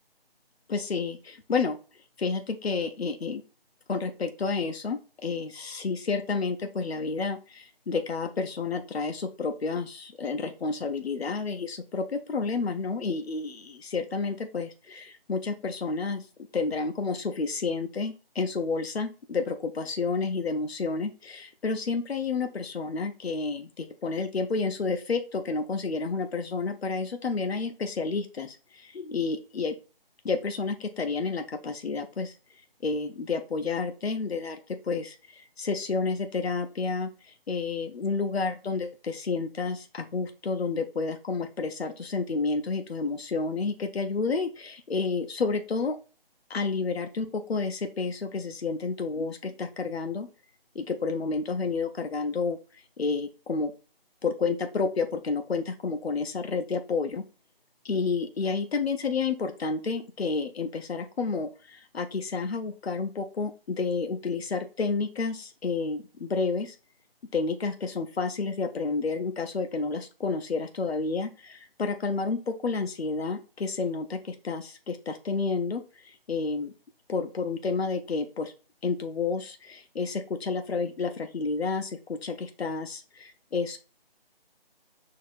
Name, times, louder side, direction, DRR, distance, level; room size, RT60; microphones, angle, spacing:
voice 1, 0.7-1.8 2.2-3.4 3.9-16.2 16.5-29.7 30.2-32.3 32.8-34.6 34.8-46.0 46.5-50.3 50.7-52.6 53.0-53.7 54.2-57.2 57.8-66.8 67.3-76.7 77.1-78.5 78.8-83.8, left 4 dB, 80° left, 6 dB, 0.7 m, -30 dB
6.6 x 2.8 x 2.5 m, 0.34 s
figure-of-eight pair, 180°, 31 cm